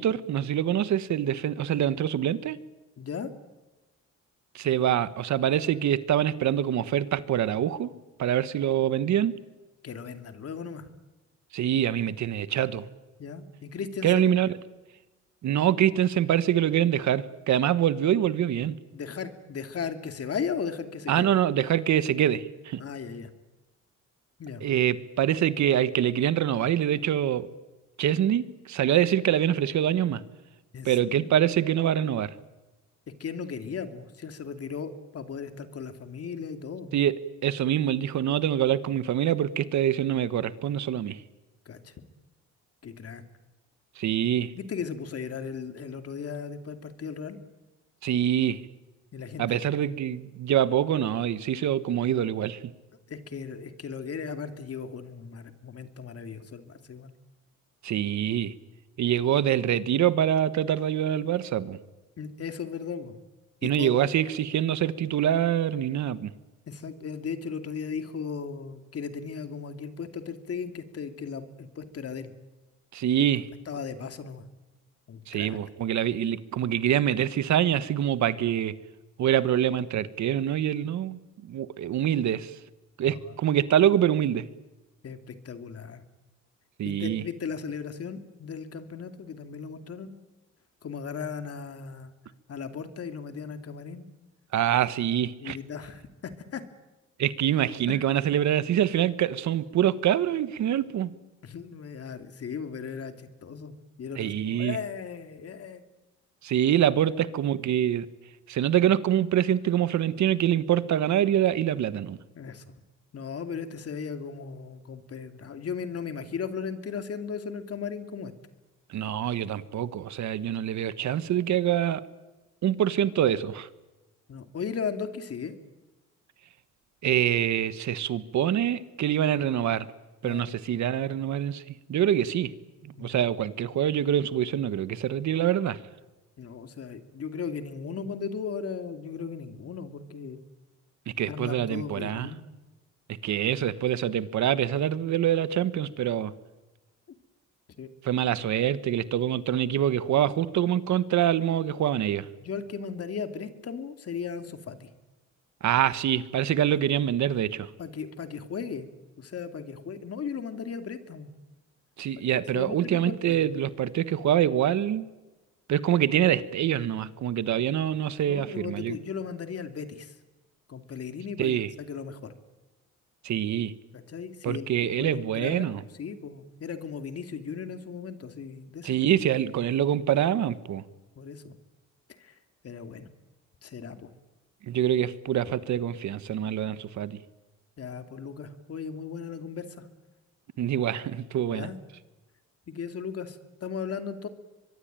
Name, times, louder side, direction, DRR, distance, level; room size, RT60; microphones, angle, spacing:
voice 1, 0.0-2.6 4.5-7.9 8.2-9.3 11.5-12.8 14.0-14.6 15.4-18.8 21.1-22.8 24.6-27.5 28.0-30.2 30.8-32.3 36.9-37.2 37.4-41.2 44.0-44.5 48.0-48.6 49.4-52.6 57.8-58.5 59.0-61.8 63.6-66.3 72.9-73.4 75.3-78.7 79.2-82.6 83.0-84.4 86.8-87.2 94.5-95.6 97.2-101.1 104.2-104.8 106.4-108.1 108.5-112.2 118.9-122.0 122.6-123.7 127.0-129.9 130.2-132.5 132.8-135.8 141.2-142.3 143.2-146.3 148.0-152.3 155.6-157.7 162.0-165.1 165.7-169.0 171.4-171.7 173.2-173.7 174.4-175.8 178.8-180.8 184.7-187.2 190.6-191.7, right 10 dB, 70° right, 15 dB, 1.3 m, -25 dB
voice 2, 3.0-3.3 9.8-10.9 13.2-14.2 18.9-21.3 22.8-23.3 24.4-24.6 30.7-31.3 33.2-37.0 41.7-41.9 42.8-43.2 44.5-47.4 49.1-49.6 53.1-57.1 62.2-63.2 63.6-64.0 66.7-72.3 73.7-74.4 75.1-75.6 83.0-83.2 85.0-86.0 86.8-90.1 90.8-92.1 92.5-94.0 95.4-96.6 97.9-98.0 101.4-105.8 112.3-112.6 113.1-118.3 124.3-125.6 130.2-130.6 133.0-133.2 136.4-140.4 141.3-142.4 147.8-147.9 152.4-154.9 157.8-158.9 159.2-161.3 162.3-163.5 167.5-167.7 168.3-170.2 170.7-172.3 173.9-178.9 181.2-181.6 182.2-182.3 182.6-183.1 183.6-184.1 187.8-189.9 191.5-191.8 192.7-194.3, left 6 dB, 55° left, 9 dB, 2.6 m, -36 dB
24.0 x 22.0 x 9.1 m, 1.1 s
cardioid pair, 90°, 30 cm